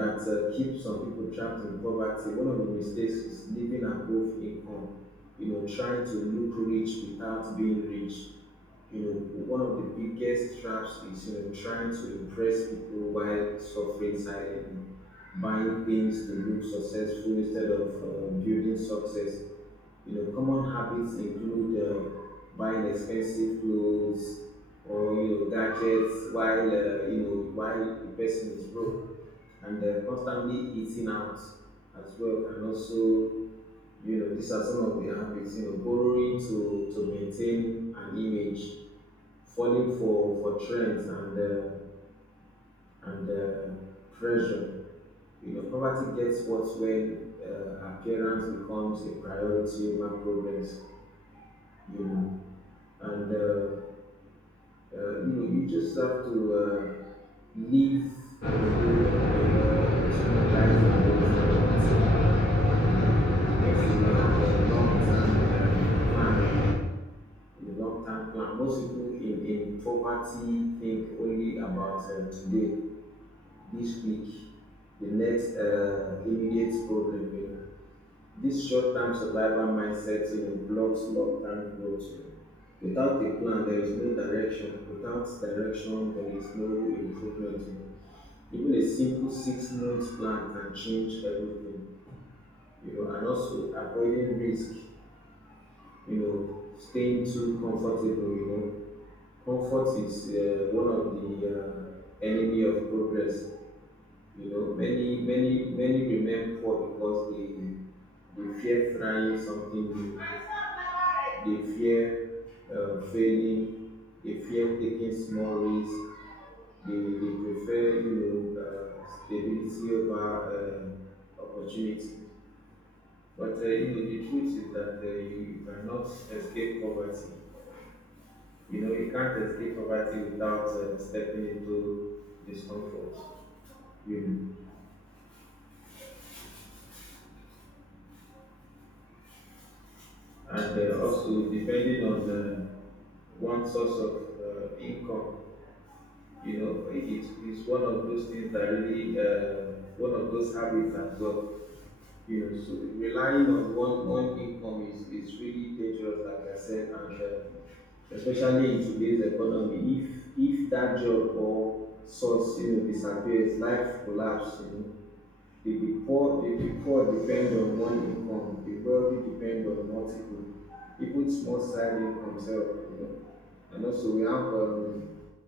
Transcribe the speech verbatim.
that uh, keep some people trapped in poverty. One of the mistakes is living above income, you know, trying to look rich without being rich. You know, one of the biggest traps is, you know, trying to impress people while suffering silently, buying things to look successful instead of uh, building success. You know, common habits include uh, buying expensive clothes or, you know, gadgets while uh, you know while the person is broke, and uh, constantly eating out as well. And also, you know, these are some of the habits. You know, borrowing to to maintain an image, falling for for trends and uh, and uh, pressure. You know, poverty gets worse when uh, appearance becomes a priority over progress. You know, and uh, uh, you know, you just have to uh, live below the standardized levels of poverty. If you have a long-term uh, plan, a long-term plan. Most people in, in poverty think only about uh, today, this week, the next uh, immediate problem. You know. This short-term survival mindset, you know, blocks long-term growth. You know. Without a plan, there is no direction. Without direction, there is no improvement. You know. Even a simple six-month plan can change everything. You know, and also avoiding risk. You know, staying too comfortable. You know, comfort is uh, one of the uh, enemy of progress. You know, many many many remain poor because they they fear trying something new. They fear uh, failing. They fear taking small risks. They, they prefer, you know, uh, stability over uh, opportunity. But uh, you know, the truth is that uh, you cannot escape poverty. You know, you can't escape poverty without uh, stepping into discomfort. You know. And uh, also, depending on uh, one source of uh, income, you know, it is one of those things that really, uh, one of those habits as well. You know, so relying on one one income is, is really dangerous, like I said, and uh, especially in today's economy. If if that job or source, you know, disappears, life collapse. You know, the, the poor the, the poor depend on one income, the wealthy depend on multiple, even small side income self. You know, and also we have um,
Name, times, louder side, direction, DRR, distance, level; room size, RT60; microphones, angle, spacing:
voice 1, 0.0-4.8 5.4-8.2 8.9-12.6 12.9-13.5 13.7-14.8 15.2-19.3 20.1-22.2 22.5-24.1 24.8-28.9 29.6-31.3 31.9-33.3 34.0-38.7 39.6-41.8 43.0-43.7 44.2-44.7 45.4-50.7 51.9-52.3 53.0-53.7 54.9-56.9 57.5-58.0 58.5-61.8 62.8-63.1 63.5-65.8 66.1-66.5 67.6-72.7 73.7-74.2 75.0-77.6 78.4-82.2 82.8-87.8 88.5-91.8 92.8-94.5 96.1-96.4 96.9-98.6 99.5-101.9 102.2-103.3 104.3-107.7 108.3-112.1 112.7-113.6 114.2-116.4 116.8-120.9 121.4-121.9 123.4-126.0 126.3-127.1 127.7-127.8 128.7-132.0 132.5-133.2 134.1-134.4 136.0-136.1 136.3-136.4 140.5-142.7 143.4-145.3 146.4-151.4 152.3-157.4 158.1-160.0 160.3-161.7 162.1-164.8 165.6-170.4 170.7-173.1 173.7-175.0, equal, 5° left, -9 dB, 1.8 m, -30 dB
sound 1, 58.4-66.7, left 1 dB, 50° left, 2.3 m, -24 dB
8.4 x 4.1 x 3.3 m, 1.1 s
head